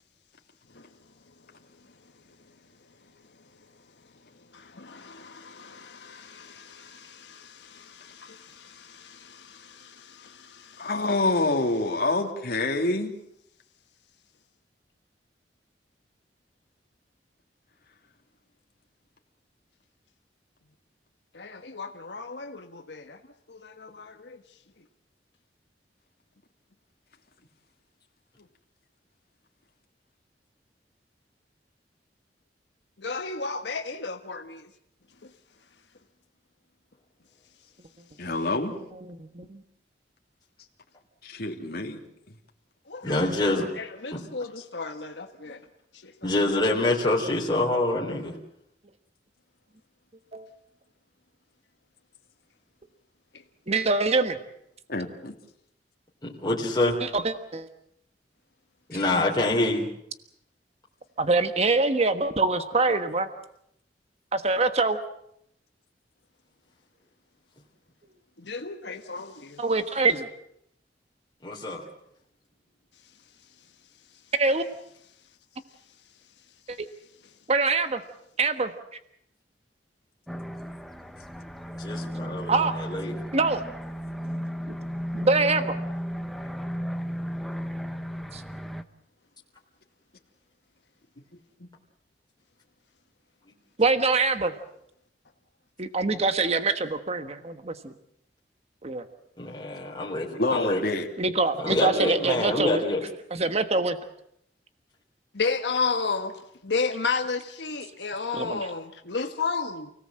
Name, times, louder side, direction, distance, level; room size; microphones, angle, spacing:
voice 1, 4.5-10.9 21.3-23.2 23.5-24.4 33.0-34.7 35.2-35.3 42.9-45.6 46.2-46.3 68.4-69.6 82.2-82.4 105.3-109.9, left 4 dB, 75° left, 1.4 m, -33 dB
voice 2, 10.8-13.1 38.2-38.7 41.2-42.0 54.9-55.3 58.9-59.1 100.3-101.1, left 2 dB, 60° left, 3.1 m, -27 dB
voice 3, 39.0-39.6 50.3-50.5 53.7-54.4 57.0-57.7 61.2-63.3 64.3-65.0 69.6-70.3 74.4-74.6 76.7-76.9 77.5-78.0 78.4-78.7 82.5-82.7 83.3-83.6 84.7-84.8 85.1-85.8 88.3-88.4 93.8-94.5 95.8-97.9 98.8-99.0 101.2-102.8 103.3-104.0 108.3-108.7, right 3 dB, 40° right, 1.4 m, -24 dB
voice 4, 43.0-43.7 44.1-44.2 46.2-48.4 56.2-57.0 58.9-59.9 71.4-71.8 81.8-83.1 99.4-100.8 101.6-103.0, left 2 dB, 25° left, 3.6 m, -26 dB
sound 1, 80.3-88.8, equal, ahead, 1.0 m, -34 dB
29.0 x 18.0 x 7.6 m
head